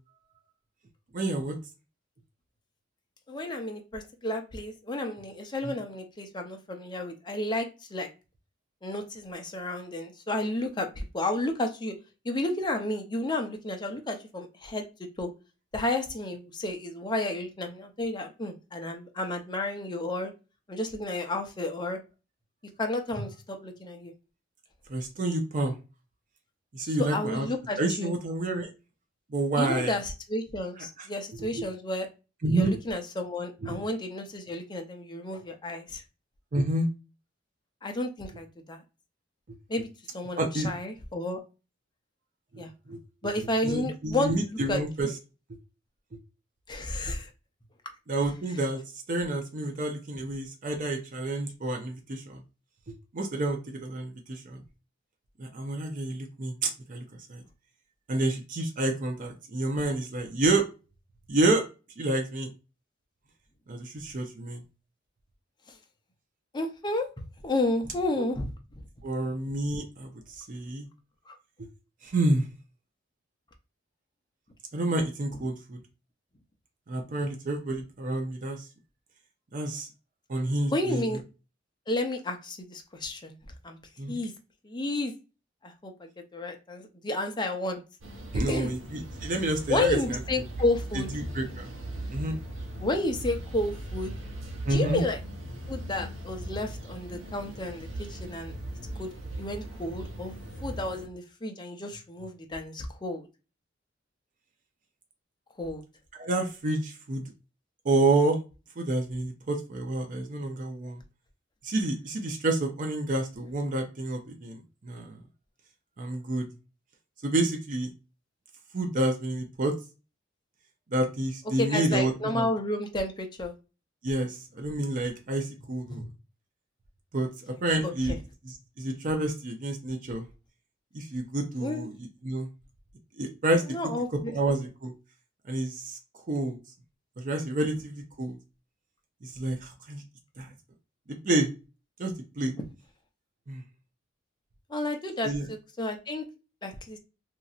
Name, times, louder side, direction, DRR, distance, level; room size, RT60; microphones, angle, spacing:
voice 1, 1.1-1.6 5.6-5.7 24.9-25.8 26.7-27.5 27.8-28.7 29.3-30.0 31.0-31.1 31.5-31.6 32.4-32.8 33.6-33.8 36.5-36.9 40.4-40.7 42.5-43.0 43.6-45.1 48.1-48.8 49.1-52.4 53.1-54.6 55.4-57.0 57.3-57.4 58.1-60.7 61.3-61.7 62.0-62.5 63.7-64.6 68.1-68.3 69.0-70.9 72.0-72.5 74.7-75.8 76.9-78.7 79.5-79.9 80.3-81.0 84.0-84.1 88.3-90.2 91.1-91.7 92.1-92.4 94.6-95.0 106.1-107.3 107.8-108.4 108.8-111.0 111.6-115.2 116.0-116.5 117.2-117.9 118.7-119.7 120.9-122.5 124.0-126.0 127.1-128.1 128.4-130.2 130.9-131.9 132.2-132.5 133.2-134.9 135.5-136.0 136.3-136.6 137.2-138.4 139.2-140.0 140.4-140.5 141.1-141.5 142.0-142.5 143.5-143.6 145.2-145.5, right 2 dB, 45° right, 4 dB, 0.5 m, -29 dB
voice 2, 3.3-8.1 8.8-12.0 12.2-14.8 15.2-15.3 15.7-20.3 20.7-22.0 22.8-24.1 26.8-28.1 29.6-32.1 32.5-36.0 37.8-38.8 39.7-39.9 40.1-41.4 42.6-42.7 43.2-44.8 46.7-47.3 66.5-67.1 67.4-68.8 71.3-71.4 80.7-81.2 81.9-83.3 83.6-83.8 84.1-84.3 84.6-85.1 85.6-87.8 88.5-88.7 89.7-91.1 92.8-94.1 94.7-95.2 95.7-98.5 99.0-99.1 99.4-100.3 100.6-103.3 105.6-105.8 121.6-123.5 125.9-126.1 127.8-128.2 131.6-131.9 133.7-134.3 144.7-146.3 146.6-147.0, left 2 dB, 25° left, 4 dB, 0.6 m, -31 dB
sound 1, 88.0-101.1, right 1 dB, 80° right, 0.8 m, -39 dB
2.9 x 2.7 x 2.3 m, 0.30 s
head